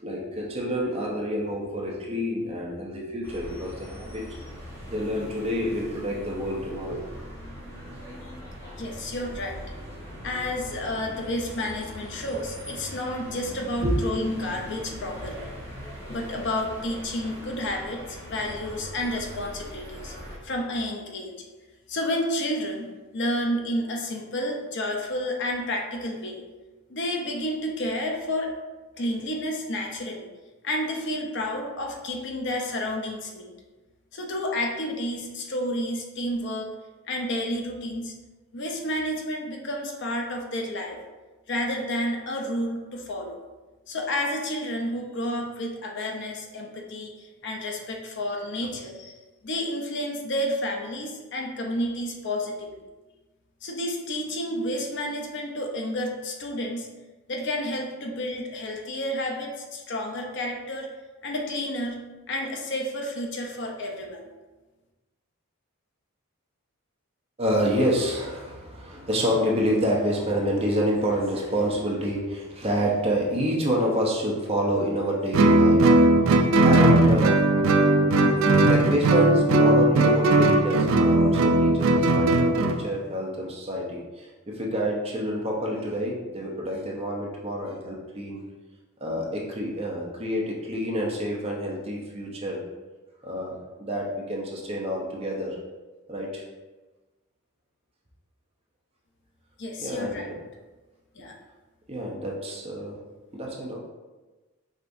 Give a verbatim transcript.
Like uh, children are the real hope for a clean and healthy future because the habits they learn today will protect the world tomorrow. Yes, you're right. As uh, the waste management shows, it's not just about throwing garbage properly, but about teaching good habits, values, and responsibilities from a young age. So, when children learn in a simple, joyful, and practical way, they begin to care for cleanliness naturally and they feel proud of keeping their surroundings neat. So, through activities, stories, teamwork, and daily routines, waste management becomes part of their life rather than a rule to follow. So, as a children who grow up with awareness, empathy, and respect for nature, they influence their families and communities positively. So, this teaching waste management to younger students that can help to build healthier habits, stronger character, and a cleaner and a safer future for everyone. Uh, yes, I strongly believe that waste management is an important responsibility that uh, each one of us should follow in our daily life. And uh, like waste management is not only about cleanliness, but also teaches us about nature, health, and society. If we guide children properly today, they will protect the environment tomorrow and help clean, uh, a cre- uh, create a clean and safe and healthy future uh, that we can sustain all together. Right? Yes, Yeah, you're right. and Yeah. yeah, that's uh, that's it.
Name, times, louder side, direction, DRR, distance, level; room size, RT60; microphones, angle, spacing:
voice 1, 0.0-4.4 4.9-7.0 13.8-14.0 67.4-77.7 78.3-88.4 89.0-92.6 93.2-95.6 96.1-96.4 99.8-100.4 101.9-103.0 103.3-103.8, equal, 25° right, -2 dB, 0.7 m, -28 dB
sound 1, 3.2-20.4, equal, 15° left, 1.2 m, -41 dB
voice 2, 8.8-9.6 10.2-15.5 16.1-20.1 20.4-21.3 21.9-26.4 26.9-28.5 29.0-30.3 30.6-33.5 34.1-36.7 37.1-38.1 38.5-41.0 41.5-43.4 43.9-49.1 49.4-52.7 53.6-56.9 57.3-60.9 61.2-62.0 62.3-64.3 99.6-100.3 101.2-101.3, left 1 dB, 55° left, 1 dB, 0.6 m, -30 dB
Guitar, 75.3-82.8, right 2 dB, 65° right, 0.3 m, -18 dB
5.0 x 3.3 x 2.6 m, 1.2 s
head